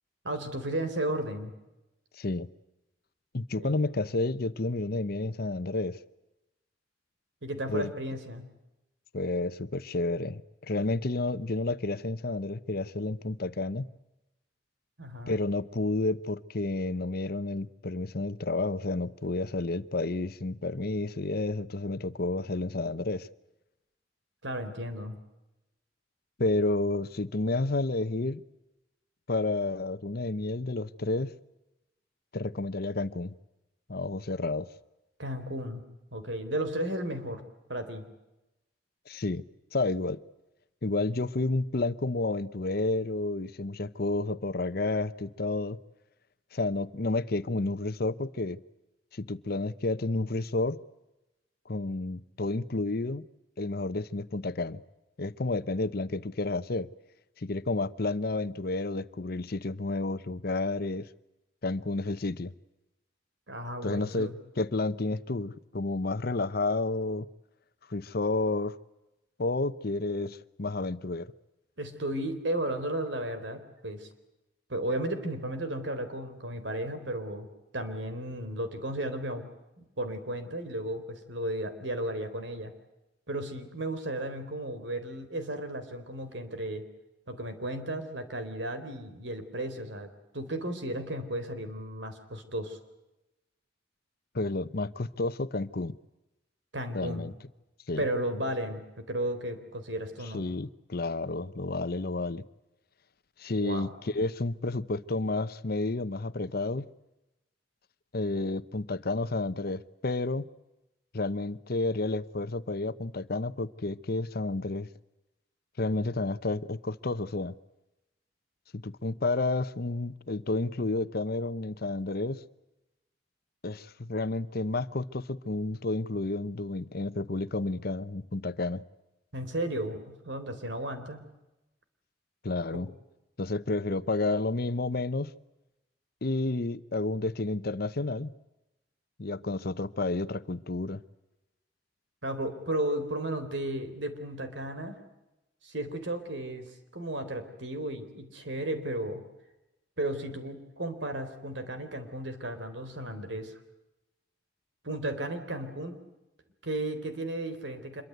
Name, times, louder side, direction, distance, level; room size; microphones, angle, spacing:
voice 1, 0.2-1.5 3.6-3.8 7.4-8.4 15.0-15.3 24.4-25.2 35.2-35.8 36.1-37.4 37.7-38.0 63.5-64.3 71.8-74.1 74.7-77.5 77.7-79.5 79.8-82.7 83.3-86.8 87.3-90.1 90.3-92.8 96.7-97.3 98.0-100.5 103.6-103.9 129.3-131.2 132.7-132.8 142.2-145.0 145.6-146.7 146.9-149.2 150.0-153.5 154.8-156.0 156.6-158.0, right 1 dB, 75° right, 3.8 m, -34 dB
voice 2, 2.1-2.5 3.3-6.0 7.7-7.9 9.1-13.9 15.3-23.3 26.4-28.4 29.3-31.3 32.3-33.4 33.9-34.7 39.1-40.2 40.8-45.8 46.5-48.6 49.1-50.8 51.7-53.2 53.6-54.8 55.2-56.9 57.4-61.1 61.6-62.5 63.8-64.3 64.6-67.3 67.9-68.8 69.4-71.3 94.3-96.0 96.9-97.3 97.9-98.0 100.3-102.5 103.4-106.9 108.1-110.5 111.1-114.9 115.8-117.6 118.7-122.4 123.6-128.9 132.4-132.9 133.4-135.3 136.2-138.3 139.2-141.0, left 2 dB, 55° left, 0.9 m, -30 dB
26.0 x 23.0 x 8.0 m
head